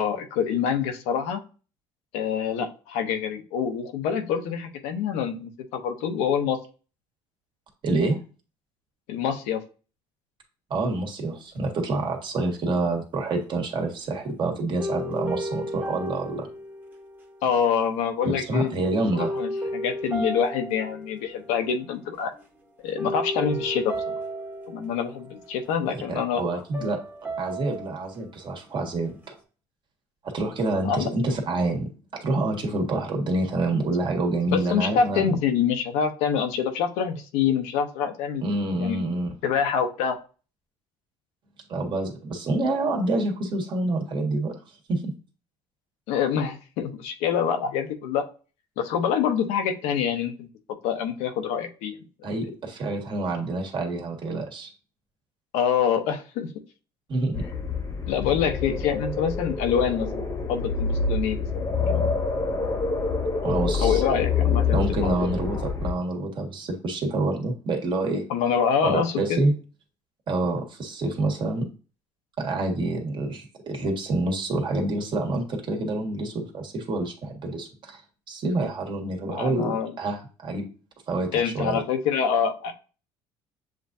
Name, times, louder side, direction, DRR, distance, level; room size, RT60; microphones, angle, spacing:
voice 1, 0.0-1.4 2.1-6.6 9.1-9.6 17.4-18.7 19.3-22.3 22.8-23.9 24.7-26.4 30.8-31.1 34.5-38.4 38.8-39.0 39.4-40.2 46.1-48.2 48.8-50.5 50.8-52.0 55.5-56.5 58.1-60.1 60.5-62.2 63.8-65.3 68.3-69.4 79.2-79.9 81.3-82.7, left 7 dB, 85° left, 6 dB, 0.8 m, -26 dB
voice 2, 7.8-8.2 10.7-16.5 18.2-19.4 25.9-27.0 27.4-29.3 30.2-35.4 38.4-39.3 41.7-44.5 44.9-45.1 52.2-54.7 57.1-57.5 63.4-64.0 64.7-68.2 68.8-69.5 70.3-71.7 72.4-78.0 78.3-80.7 81.1-81.8, right 2 dB, 45° right, 3 dB, 1.4 m, -27 dB
sound 1, 13.7-14.4 14.8-17.5 19.2-21.7 22.0-22.4 23.0-25.7 26.7-28.2, equal, 15° right, 1.2 m, -33 dB
sound 2, 57.3-65.9, left 4 dB, 25° left, 1.0 m, -27 dB
7.4 x 2.5 x 2.6 m, 0.35 s
supercardioid pair, 95°, 12 cm